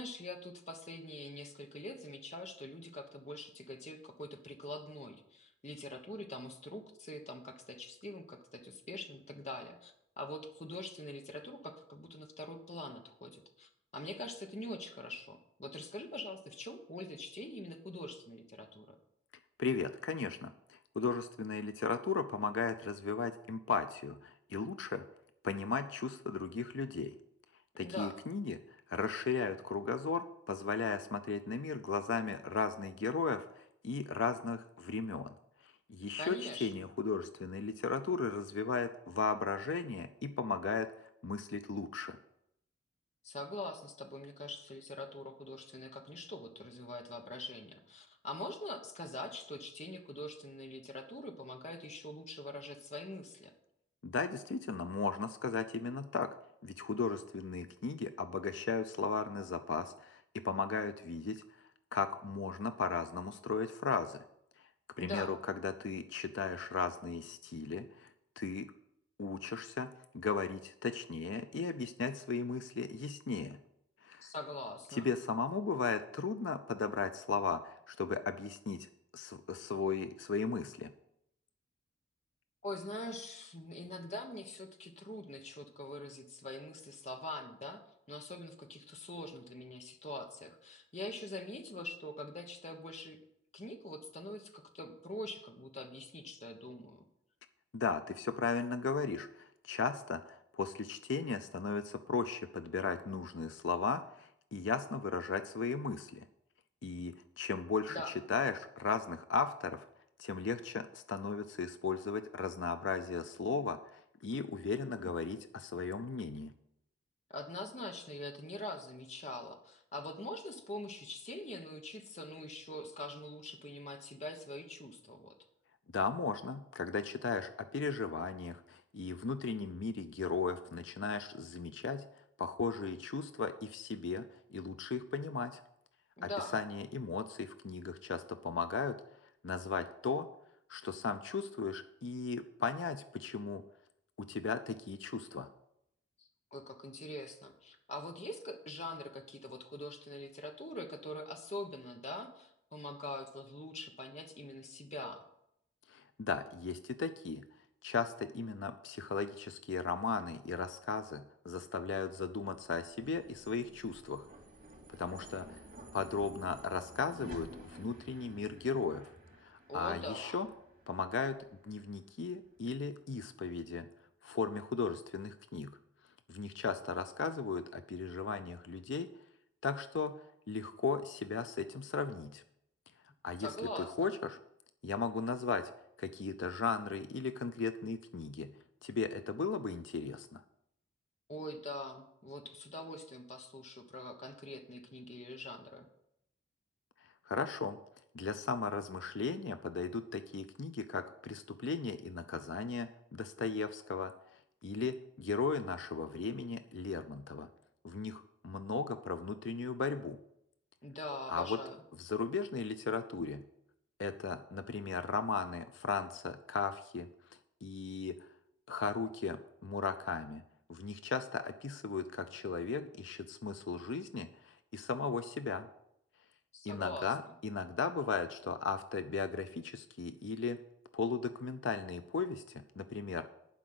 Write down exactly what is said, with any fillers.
Знаешь, я тут в последние несколько лет замечаю, что люди как-то больше тяготеют к какой-то прикладной литературе, там инструкции, там как стать счастливым, как стать успешным и так далее. А вот художественная литература как, как будто на второй план отходит. А мне кажется, это не очень хорошо. Вот расскажи, пожалуйста, в чем польза чтения именно художественной литературы? Привет, конечно. Художественная литература помогает развивать эмпатию и лучше понимать чувства других людей. Такие Да. книги расширяют кругозор, позволяя смотреть на мир глазами разных героев и разных времен. Еще чтение Конечно. художественной литературы развивает воображение и помогает мыслить лучше. Согласна с тобой. Мне кажется, литература художественная как ничто вот развивает воображение. А можно сказать, что чтение художественной литературы помогает еще лучше выражать свои мысли? Да, действительно, можно сказать именно так, ведь художественные книги обогащают словарный запас и помогают видеть, как можно по-разному строить фразы. К примеру, Да. когда ты читаешь разные стили, ты учишься говорить точнее и объяснять свои мысли яснее. Согласна. Тебе самому бывает трудно подобрать слова, чтобы объяснить св- свой, свои мысли. Ой, знаешь, иногда мне все-таки трудно четко выразить свои мысли словами, да, но особенно в каких-то сложных для меня ситуациях. Я еще заметила, что когда читаю больше книг, вот становится как-то проще, как будто объяснить, что я думаю. Да, ты все правильно говоришь. Часто после чтения становится проще подбирать нужные слова и ясно выражать свои мысли. И чем больше Да, читаешь разных авторов, тем легче становится использовать разнообразие слова и уверенно говорить о своем мнении. однозначно я это не раз замечала. А вот можно с помощью чтения научиться, ну, еще, скажем, лучше понимать себя и свои чувства, вот. Да, можно. Когда читаешь о переживаниях и внутреннем мире героев, начинаешь замечать похожие чувства и в себе, и лучше их понимать. Да. Описание эмоций в книгах часто помогают назвать то, что сам чувствуешь, и понять, почему у тебя такие чувства. Ой, как интересно. А вот есть ка- жанры какие-то вот художественной литературы, которые особенно, да, помогают вот лучше понять именно себя? Да, есть и такие. Часто именно психологические романы и рассказы заставляют задуматься о себе и своих чувствах, потому что подробно рассказывают внутренний мир героев. А О, да. еще помогают дневники или исповеди в форме художественных книг. В них часто рассказывают о переживаниях людей, так что легко себя с этим сравнить. А если ты Согласна. хочешь, я могу назвать какие-то жанры или конкретные книги. Тебе это было бы интересно? Ой, да. Вот с удовольствием послушаю про конкретные книги или жанры. Хорошо. Для саморазмышления подойдут такие книги, как «Преступление и наказание» Достоевского или «Герои нашего времени» Лермонтова. В них много про внутреннюю борьбу. Да, А вот обожаю. в зарубежной литературе это, например, романы Франца Кафки и Харуки Мураками. В них часто описывают, как человек ищет смысл жизни и самого себя. Иногда, Согласна. иногда бывает, что автобиографические или полудокументальные повести, например,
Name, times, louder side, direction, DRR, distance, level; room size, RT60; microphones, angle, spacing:
voice 1, 0.0-19.0 27.8-28.2 36.2-36.7 43.2-53.5 65.0-65.4 74.2-75.1 82.6-87.8 88.1-93.2 93.5-97.0 107.9-108.1 117.3-125.3 136.2-136.6 146.2-155.2 169.7-170.4 183.4-184.1 191.3-195.9 210.8-211.8 226.5-227.3, left 1 dB, 35° left, 5 dB, 1.2 m, -44 dB
voice 2, 19.6-25.0 25.4-27.2 27.8-28.6 28.9-35.3 35.6-40.9 41.2-42.2 54.0-56.3 56.6-61.4 61.9-64.2 65.0-68.1 68.4-68.7 69.2-69.9 70.1-73.6 74.0-74.3 74.9-78.9 79.1-80.9 97.7-106.3 106.8-108.0 108.3-109.9 110.2-116.5 125.9-132.1 132.4-134.2 134.5-135.6 136.2-139.0 139.4-140.3 140.7-143.6 144.2-145.5 155.9-157.4 157.8-164.2 164.9-165.6 165.9-169.1 169.4-170.5 170.9-171.4 171.6-173.9 174.2-175.7 176.3-179.1 179.6-182.4 183.2-183.5 184.0-184.4 184.8-185.7 186.0-188.5 188.8-190.4 197.3-197.8 198.1-204.1 204.6-207.5 207.8-210.2 211.3-211.6 212.0-213.4 214.0-217.1 217.6-218.3 218.7-220.4 220.7-225.7 226.6-230.6 230.9-233.2, left 5 dB, 85° left, 11 dB, 0.5 m, -36 dB
sound 1, 162.3-172.8, right 1 dB, 50° right, 2.8 m, -53 dB
11.5 x 5.1 x 7.8 m, 0.76 s
head